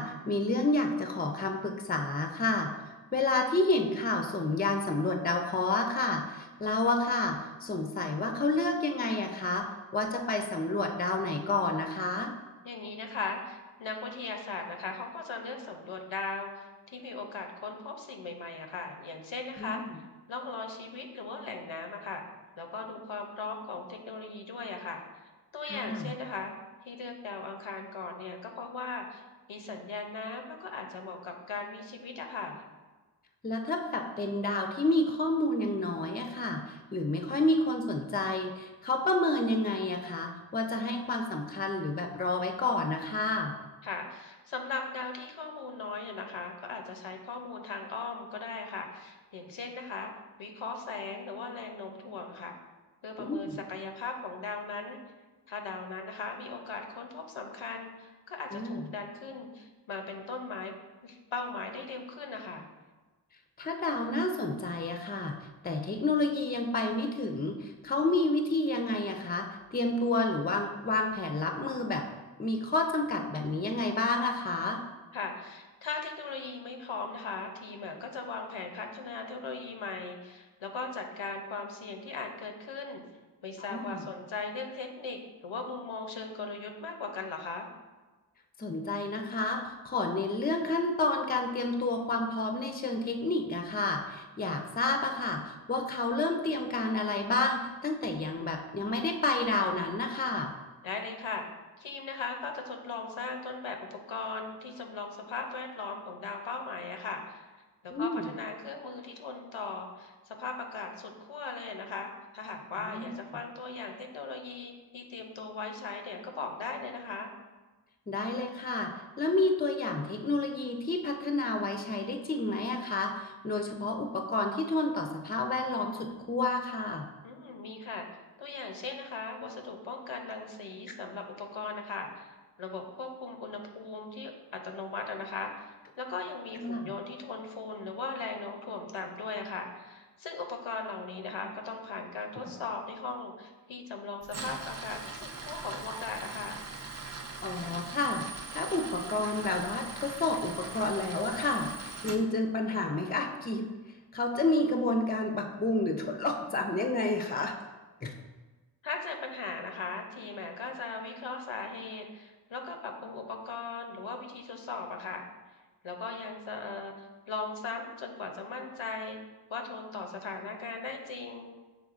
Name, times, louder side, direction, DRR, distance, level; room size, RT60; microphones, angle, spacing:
voice 1, 0.0-2.7 3.1-9.7 9.9-12.3 19.6-19.9 25.7-26.1 33.4-43.5 53.2-53.6 58.5-58.9 63.6-65.4 65.6-69.5 69.7-72.1 72.4-74.8 83.6-84.0 88.6-100.5 107.9-108.3 112.8-113.1 118.1-118.9 119.2-127.0 136.6-136.9 147.4-148.2 148.5-151.7 152.0-153.6 154.1-157.5 158.0-158.1, left 2 dB, 20° left, 5 dB, 0.5 m, -30 dB
voice 2, 12.6-22.3 22.6-25.0 25.5-26.5 26.8-32.6 43.8-50.1 50.4-52.5 53.0-55.0 55.5-60.7 61.0-62.7 75.1-83.0 83.4-87.7 100.8-101.4 101.8-107.4 107.8-117.3 127.2-146.6 158.8-165.2 165.8-169.2 169.5-171.5, left 4 dB, 85° left, 4 dB, 0.7 m, -38 dB
Tools, 144.2-152.2, right 3 dB, 35° right, 0.6 m, -41 dB
6.1 x 3.4 x 2.4 m, 1.2 s
wide cardioid pair, 45°, 46 cm